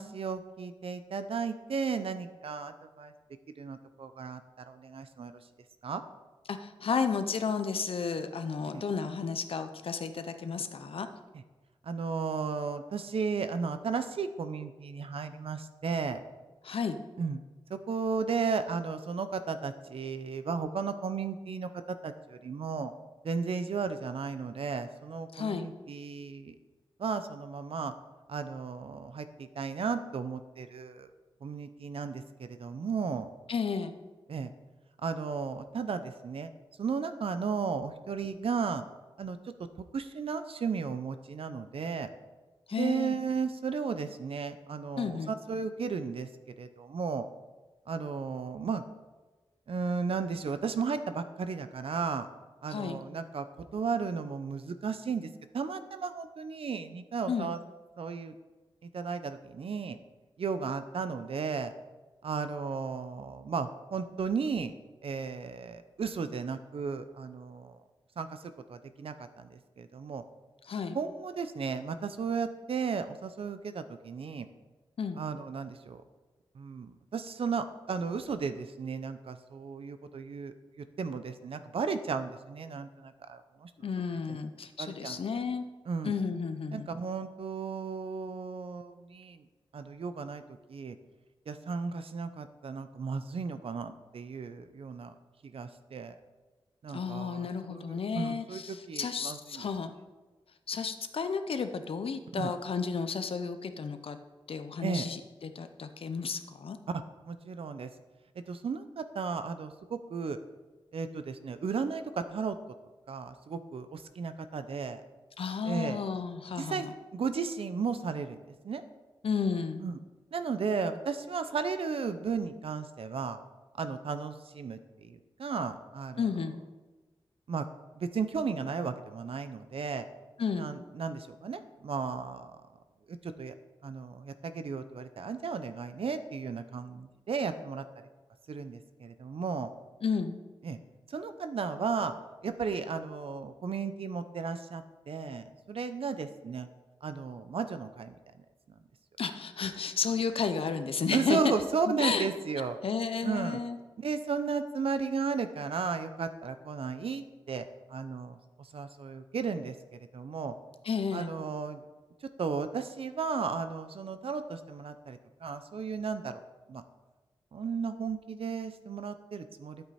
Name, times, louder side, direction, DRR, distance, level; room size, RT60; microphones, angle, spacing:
voice 1, 0.0-3.1 3.6-5.4 5.8-6.0 8.7-8.8 11.3-11.4 11.8-16.2 17.2-17.4 17.7-22.9 23.2-26.6 27.0-27.9 28.3-31.1 31.4-33.3 34.3-34.5 35.0-36.5 36.8-38.8 39.2-42.1 42.8-47.3 47.9-48.8 49.7-52.3 52.6-53.5 53.7-55.3 55.5-57.6 58.0-58.3 58.8-60.0 60.4-61.7 62.2-64.7 65.0-67.8 68.2-70.2 70.9-74.5 75.2-76.0 76.5-83.7 84.3-84.4 84.8-85.4 85.9-86.1 86.7-89.4 89.7-91.0 91.5-95.1 95.4-96.2 96.8-97.8 98.1-99.7 102.3-102.5 104.8-105.1 106.9-107.9 108.5-110.4 110.9-112.6 113.1-115.0 115.6-116.0 116.6-118.8 119.8-120.0 120.3-123.4 123.8-126.3 127.5-127.7 128.0-130.1 130.6-132.6 133.1-133.5 133.8-137.8 138.5-139.7 140.6-140.8 141.1-142.1 142.4-146.7 147.0-148.2 151.1-152.8 153.2-153.6 154.0-160.6 161.1-161.8 162.4-166.4 166.7-166.8 167.5-169.8, right 5 dB, 80° right, 11 dB, 0.7 m, -34 dB
voice 2, 6.5-11.1 16.6-17.0 25.3-25.7 33.5-33.9 42.7-43.2 45.0-45.3 52.7-53.0 57.3-57.5 70.7-71.0 75.0-75.2 83.8-85.6 86.0-86.9 96.9-99.9 100.7-104.2 104.5-106.8 115.4-116.9 119.2-119.8 126.2-126.6 130.4-130.7 140.0-140.4 149.2-151.5 152.0-152.3 152.8-153.8 160.8-161.3, left 5 dB, 75° left, 9 dB, 0.8 m, -32 dB
12.5 x 8.0 x 4.3 m, 1.3 s
wide cardioid pair, 120°, 10 cm